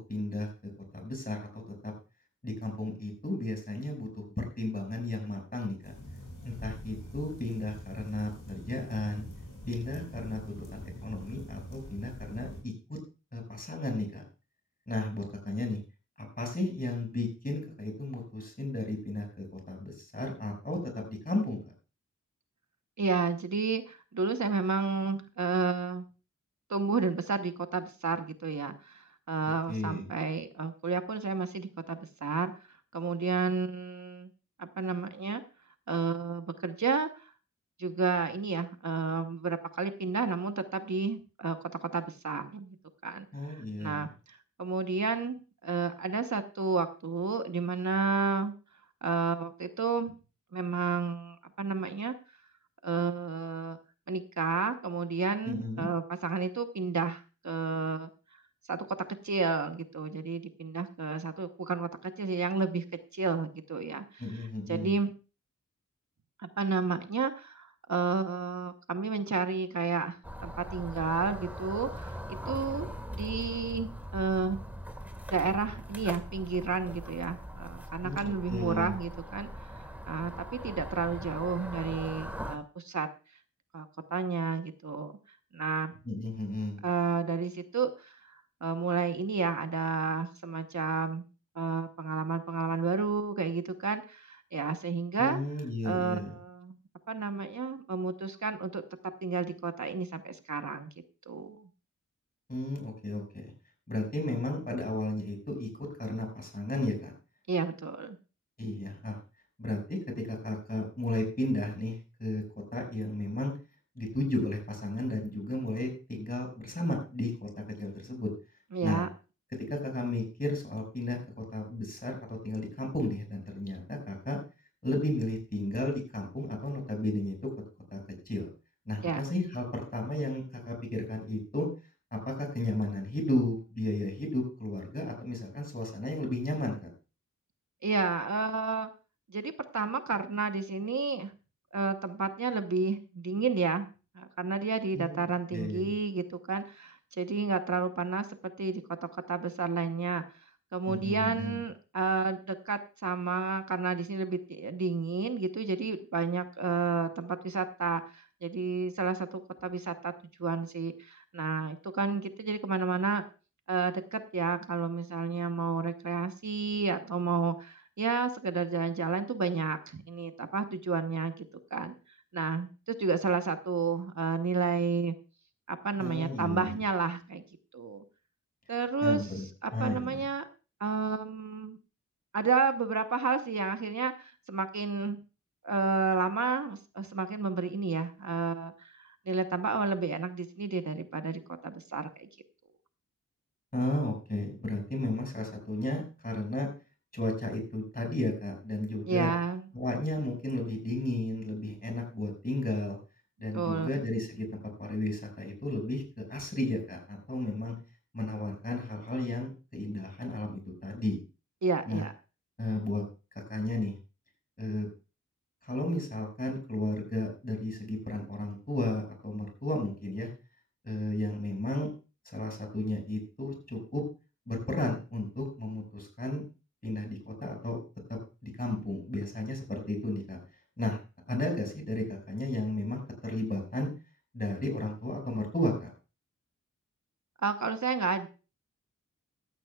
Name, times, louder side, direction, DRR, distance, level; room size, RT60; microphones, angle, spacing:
voice 1, 0.1-1.9 2.4-5.9 6.4-9.2 9.7-12.7 13.3-14.2 14.9-15.8 16.2-20.8 21.1-21.6 29.7-30.0 43.3-44.1 55.5-55.9 64.2-64.9 78.0-78.9 86.1-86.8 95.2-96.3 102.5-103.5 103.9-105.7 106.0-107.1 108.6-109.2 109.6-112.4 112.7-113.5 114.0-117.5 117.8-118.3 118.8-119.0 119.6-124.4 124.8-127.3 127.9-128.0 128.3-128.5 128.9-131.7 132.1-136.9 144.9-145.2 145.5-145.9 150.9-151.6 176.0-176.8 179.0-179.5 179.7-180.2 193.7-196.7 197.1-199.3 199.7-203.0 203.4-204.5 204.8-207.8 208.1-211.2 211.9-212.0 212.6-213.0 213.5-213.9 214.6-214.9 215.6-220.3 220.8-221.9 222.3-224.0 224.5-226.4 226.8-227.8 228.1-230.4 230.8-231.0 231.3-233.9 234.3-235.9, left 1 dB, 30° left, 2 dB, 5.7 m, -34 dB
fire at a picnic, 5.8-12.6, equal, 85° left, 6.2 m, -44 dB
voice 2, 23.0-26.1 26.7-32.5 32.9-34.3 34.6-35.4 35.9-37.3 37.8-42.8 43.0-48.5 49.0-50.1 50.5-52.1 52.8-53.8 54.1-58.1 58.7-58.9 59.2-62.8 63.1-65.1 66.4-70.2 70.4-72.1 72.5-72.9 73.1-74.7 75.3-79.5 79.8-83.1 83.7-83.9 84.1-85.1 85.5-86.0 86.8-88.4 88.6-91.2 91.5-95.4 95.8-96.8 97.1-98.8 99.2-100.9 101.3-101.7 107.5-108.2 118.7-119.1 129.0-129.2 137.8-138.9 139.3-141.3 141.7-143.9 144.1-148.3 148.6-148.8 149.3-150.2 150.7-160.1 160.4-163.2 163.7-171.5 171.7-171.9 172.3-175.1 175.7-177.4 177.7-178.0 178.7-180.4 180.8-181.8 182.3-185.2 185.6-192.3 199.1-199.7 203.5-203.9 211.6-212.1 237.4-238.3, right 5 dB, 70° right, 8 dB, 1.0 m, -31 dB
sound 1, 70.2-82.6, equal, 5° right, 1.7 m, -41 dB
15.5 x 14.0 x 2.4 m, 0.32 s
wide cardioid pair, 70°, 30 cm